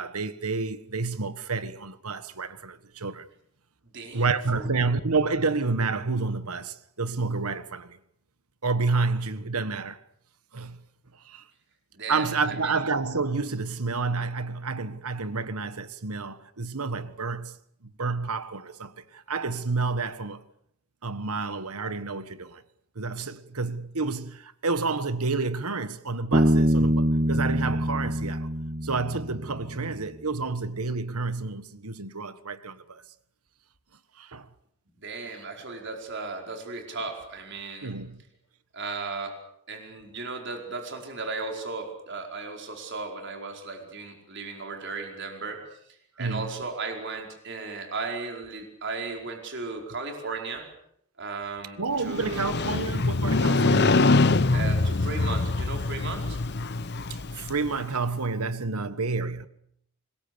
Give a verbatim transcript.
they they they smoke Fetty on the bus right in front of the children, right in front of the family. No, it doesn't even matter who's on the bus. They'll smoke it right in front of me or behind you. It doesn't matter. I'm, I've, I've gotten so used to the smell, and I, I, I can I can recognize that smell. It smells like burnt burnt popcorn or something. I can smell that from a, a mile away. I already know what you're doing because because it was it was almost a daily occurrence on the buses on the because I didn't have a car in Seattle, so I took the public transit. It was almost a daily occurrence. Someone was using drugs right there on the bus. Damn, actually, that's uh, that's really tough. I mean, mm. uh, and you know that that's something that I also uh, I also saw when I was like living living over there in Denver, and mm. also I went uh, I li- I went to California. Um, oh, to, you've been to California? What part of California? Uh, to Fremont. Did you know Fremont? Fremont, California. That's in the Bay Area.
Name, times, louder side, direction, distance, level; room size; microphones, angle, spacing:
voice 1, 0.0-3.3 4.1-8.0 8.6-10.0 10.5-10.8 11.3-11.4 12.1-17.6 17.8-20.4 21.0-22.6 22.9-28.5 28.8-33.0 34.2-34.5 37.8-38.2 46.2-46.6 51.8-54.0 57.3-59.5, right 4 dB, 85° right, 1.5 m, -29 dB
voice 2, 3.9-4.9 11.9-12.8 35.0-37.9 38.7-39.4 39.7-45.6 46.2-50.7 51.2-52.5 54.5-56.4, right 3 dB, 55° right, 4.9 m, -36 dB
Bass guitar, 26.3-29.9, equal, 30° right, 0.9 m, -24 dB
Motorcycle, 52.0-58.0, left 3 dB, 50° left, 0.9 m, -24 dB
26.0 x 21.0 x 7.0 m
head